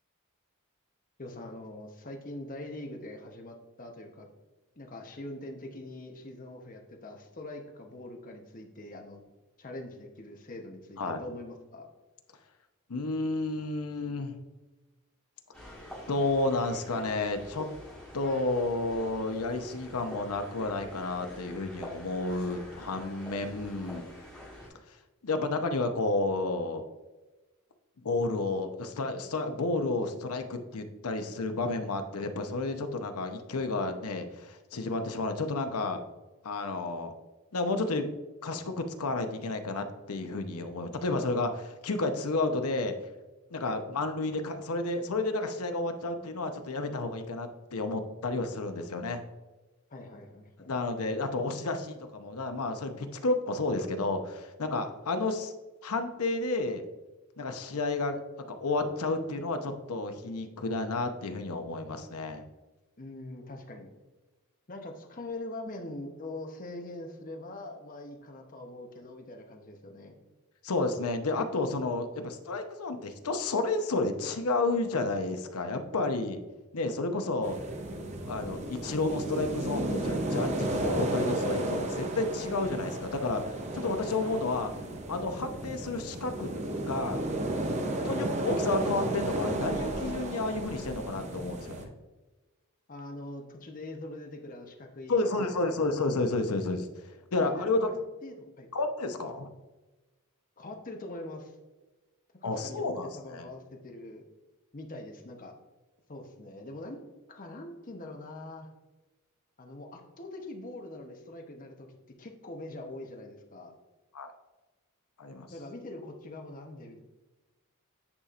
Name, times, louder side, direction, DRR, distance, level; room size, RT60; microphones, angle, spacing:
voice 1, 1.2-4.3 4.8-9.2 9.6-11.9 43.6-43.8 49.9-50.7 63.0-63.9 64.7-70.2 88.0-88.1 92.9-95.5 97.3-98.7 100.6-101.5 102.4-102.9 103.1-104.2 104.7-105.5 106.1-107.0 107.3-108.7 109.6-111.9 112.2-113.7 115.5-117.0, left 2 dB, 40° left, 3 dB, 0.9 m, -43 dB
voice 2, 12.9-14.3 16.1-17.7 18.1-24.0 25.2-26.8 28.0-36.0 36.4-37.1 37.5-38.1 38.4-42.9 43.5-49.2 50.6-55.5 55.8-56.8 57.4-58.2 58.5-62.4 70.6-76.4 76.7-77.6 78.2-83.4 83.7-84.7 85.1-86.5 86.8-87.2 88.0-91.9 95.1-96.9 97.3-97.8 98.7-99.5 102.4-103.5 114.1-114.3 115.2-115.5, left 2 dB, 80° left, 7 dB, 0.7 m, -31 dB
sound 1, 15.5-24.7, left 1 dB, 5° left, 1.8 m, -46 dB
sound 2, 77.4-91.8, right 1 dB, 30° right, 0.6 m, -33 dB
9.8 x 4.2 x 2.5 m, 1.2 s
head